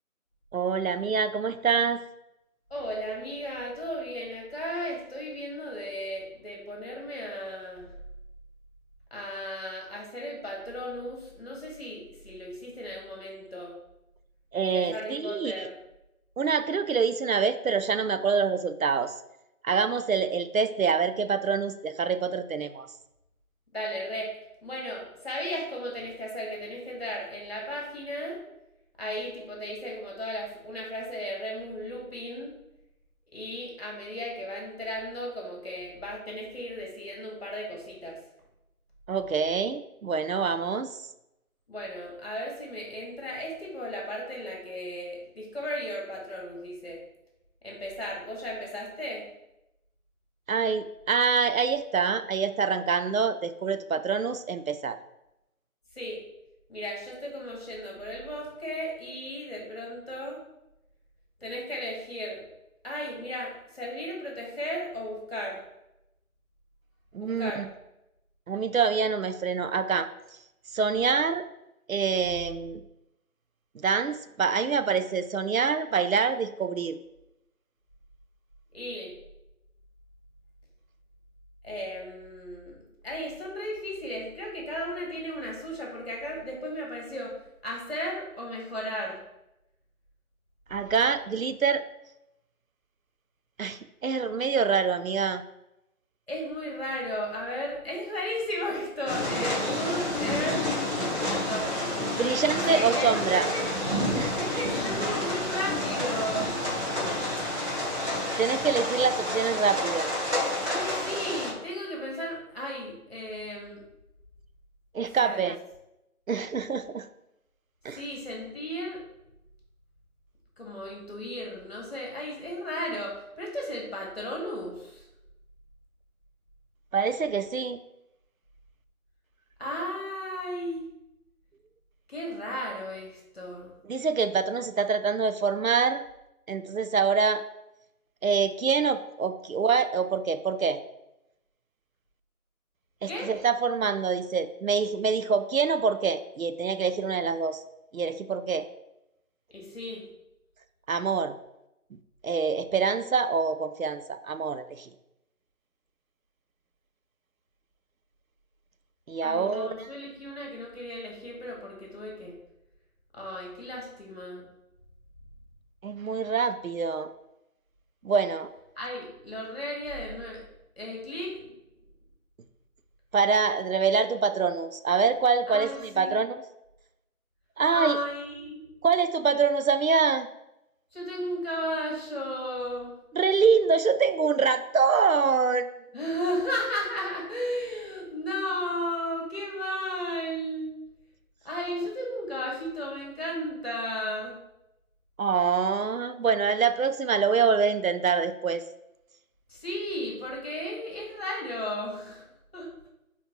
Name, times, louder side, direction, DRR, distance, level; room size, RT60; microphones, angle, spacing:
voice 1, 0.5-2.0 14.5-15.7 16.4-19.1 19.6-22.9 39.1-40.9 50.5-55.0 67.1-67.6 68.5-70.1 70.7-71.5 71.9-72.8 73.8-77.0 90.7-91.8 93.6-95.4 102.1-103.5 104.1-104.3 108.4-110.1 114.9-115.6 116.3-117.1 117.8-118.0 126.9-127.8 133.9-136.0 136.5-137.4 138.2-140.8 143.0-147.6 147.9-148.7 150.9-151.3 151.9-152.0 152.2-154.9 159.1-159.9 165.8-167.1 168.0-168.5 173.1-176.4 177.6-178.0 178.8-180.3 183.1-185.7 195.2-198.6, right 5 dB, 65° right, 11 dB, 0.6 m, -25 dB
voice 2, 2.7-7.9 9.1-13.8 14.7-15.8 23.7-24.3 24.6-28.4 29.0-32.5 33.3-38.2 41.7-47.0 47.6-49.3 55.9-56.2 56.7-60.4 61.4-62.4 62.8-65.6 67.2-67.7 78.7-79.1 81.6-87.4 87.6-89.2 96.3-100.7 101.5-103.6 104.3-107.1 110.6-113.8 115.2-115.5 117.9-119.0 120.6-125.1 129.6-130.9 132.1-133.7 143.1-143.3 149.5-150.1 159.2-162.3 163.1-164.5 168.8-170.4 170.8-171.5 175.5-176.2 177.7-178.8 180.9-183.0 185.9-190.7 191.4-194.4 199.5-202.9, equal, 45° left, -2 dB, 1.8 m, -35 dB
sound 1, 99.1-111.5, left 1 dB, 50° right, 2.0 m, -29 dB
7.2 x 4.3 x 3.0 m, 0.88 s
figure-of-eight pair, 165°, 44 cm